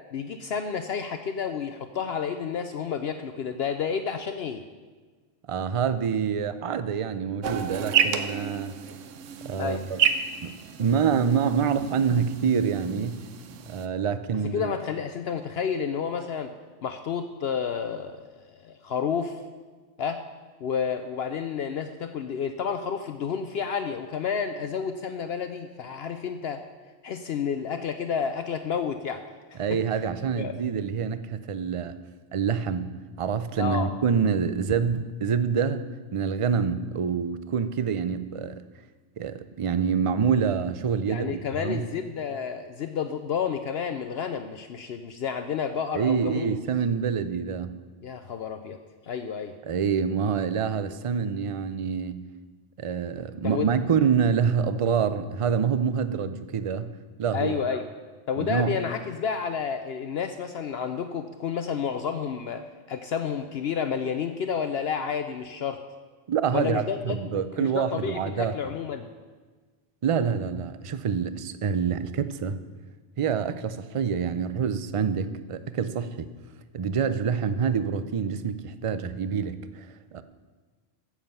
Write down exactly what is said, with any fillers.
بيجيب سمنه سايحه كده ويحطها على ايد الناس وهم بياكلوا كده، ده ده ايه ده عشان ايه؟ آه هذه عاده يعني موجوده، لكن آه آه ما ما ما اعرف عنها كثير يعني. آه لكن بس كده ما تخلي، اصل انت متخيل ان هو مثلا محطوط آه خروف ها وبعدين الناس بتاكل، طبعا الخروف الدهون فيه عاليه، وكمان ازود سمنه بلدي، فعارف انت تحس ان الاكله كده اكله تموت يعني. اي هذه عشان تزيد اللي هي نكهه اللحم، عرفت لما اه يكون زب زبده من الغنم وتكون كذا يعني يعني معموله شغل يعني يدوي، كمان عرفت؟ الزبده زبده ضاني كمان من الغنم، مش مش مش زي عندنا بقر او اي اي جاموس. سمن بلدي ذا. يا خبر ابيض. ايوه ايوه. اي ما لا هذا السمن يعني آه، طب ما ما ود- يكون له اضرار، هذا ما هو مهدرج وكذا، لا هو ايوه ايوه. طب وده نوع. بينعكس بقى على الناس مثلا عندكم، بتكون مثلا معظمهم اجسامهم كبيره مليانين كده، ولا لا عادي مش شرط؟ لا ولا هذه مش على ده ده- حسب كل مش ده واحد الطبيعي في الاكل وعاداته. عموما؟ لا لا لا لا شوف ال- الس- ال- الكبسة هي أكلة صحية، يعني الرز عندك أكل صحي، الدجاج ولحم هذه بروتين جسمك يحتاجه يبيلك.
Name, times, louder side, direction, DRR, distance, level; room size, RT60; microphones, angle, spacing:
voice 1, 0.1-4.6 9.6-9.8 14.5-16.5 16.8-19.4 20.0-20.2 20.6-26.6 27.0-29.2 29.5-29.8 30.4-30.5 33.6-33.9 41.1-46.6 48.0-49.5 53.4-53.7 57.3-57.9 58.3-62.6 62.9-65.8 66.5-69.1, left 7 dB, 65° left, 8 dB, 0.8 m, -30 dB
voice 2, 5.5-8.8 9.4-10.0 10.4-13.3 13.7-14.7 29.6-32.0 32.3-32.9 33.2-38.6 39.2-41.9 45.9-47.8 49.6-52.2 52.8-57.6 58.4-58.8 66.3-68.6 70.0-72.6 73.2-76.3 76.7-79.9 80.1-80.2, right 6 dB, 55° right, 12 dB, 0.3 m, -26 dB
sound 1, 7.4-13.9, right 8 dB, 90° right, 1.1 m, -30 dB
15.0 x 7.3 x 5.5 m, 1.4 s
omnidirectional pair, 1.3 m